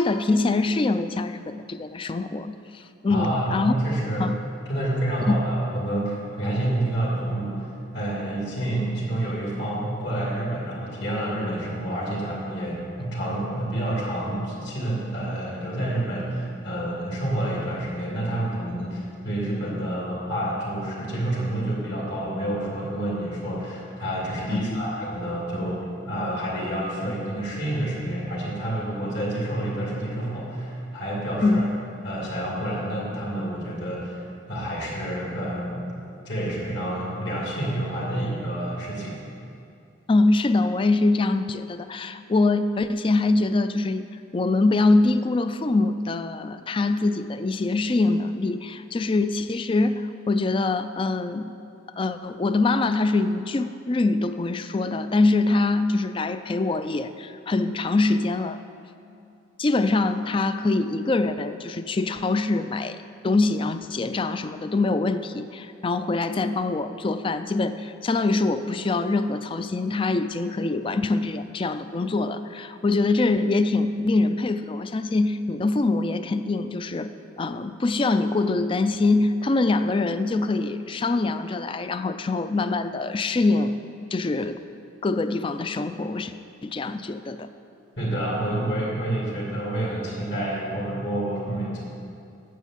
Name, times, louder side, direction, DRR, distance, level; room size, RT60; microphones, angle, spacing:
voice 1, 0.0-3.7 4.2-4.4 5.3-5.4 24.5-24.8 31.4-31.7 40.1-44.1 44.3-51.5 52.0-58.6 59.6-63.0 63.2-77.1 77.4-83.8 84.1-84.6 85.0-86.3 86.6-87.5, left 3 dB, 25° left, 11 dB, 0.3 m, -24 dB
voice 2, 3.1-4.3 4.7-7.7 7.9-31.7 32.0-34.2 34.5-35.8 36.2-39.2 88.0-91.8, right 1 dB, 60° left, -4 dB, 2.6 m, -28 dB
9.3 x 7.2 x 7.5 m, 2.5 s
head